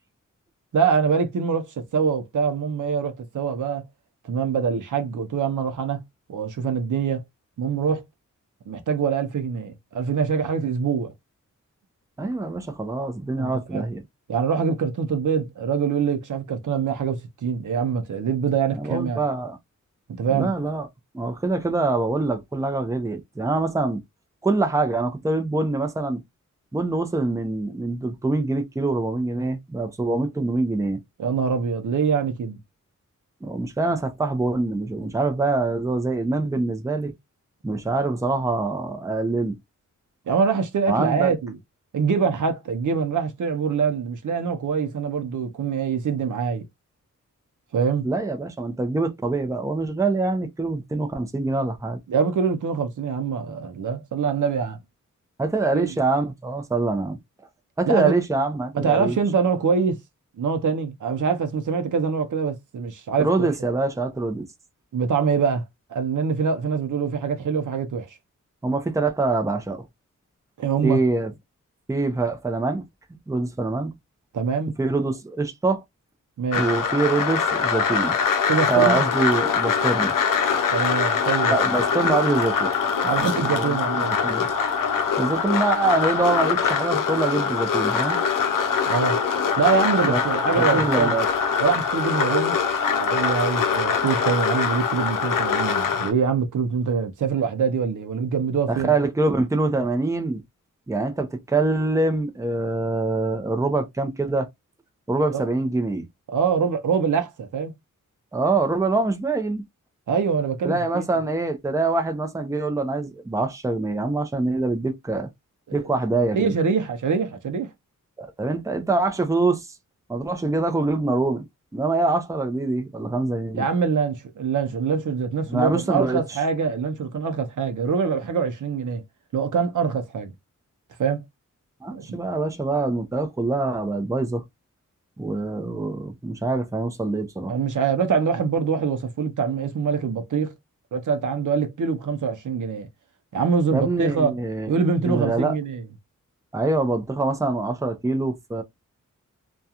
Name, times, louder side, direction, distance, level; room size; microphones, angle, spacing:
voice 1, 0.7-3.8 4.2-6.0 6.3-7.2 7.6-8.0 8.7-11.1 13.4-13.8 14.3-19.2 20.1-20.5 31.2-32.6 40.3-41.6 41.9-46.6 47.7-48.1 52.1-54.8 55.7-55.9 57.9-58.2 58.7-60.0 60.4-63.5 64.9-65.6 65.9-68.1 70.6-71.0 74.3-74.7 76.4-76.7 78.5-79.0 80.7-81.6 83.0-84.2 88.9-89.2 89.6-91.2 91.6-92.6 92.9-99.0 105.3-105.4 106.3-107.7 110.1-111.0 115.7-115.8 116.3-117.7 123.5-129.0 129.3-130.3 131.0-131.2 131.9-132.2 137.5-140.5 140.9-142.9 143.3-144.3 144.7-145.8, right 6 dB, 70° right, 0.6 m, -24 dB
voice 2, 12.2-14.0 18.7-19.6 20.3-20.9 21.1-24.0 24.4-26.2 26.7-31.0 33.4-37.1 37.6-39.6 40.9-41.3 48.0-52.0 55.4-57.2 57.8-59.2 63.2-64.5 68.6-69.8 70.8-71.3 71.9-72.8 73.3-73.9 74.8-75.8 76.5-78.2 78.7-80.1 81.5-82.7 83.0-84.5 85.2-88.2 90.0-91.3 98.7-100.4 100.9-104.5 105.1-106.0 108.3-109.6 110.6-115.3 115.7-116.5 118.2-119.7 120.1-121.5 121.7-123.7 125.5-126.2 131.8-134.4 135.2-137.5 143.7-144.7 145.0-145.5 146.5-148.6, right 3 dB, 10° right, 0.5 m, -24 dB
sound 1, 76.5-96.1, left 6 dB, 85° left, 0.6 m, -23 dB
2.3 x 2.3 x 2.7 m
cardioid pair, 70°, 32 cm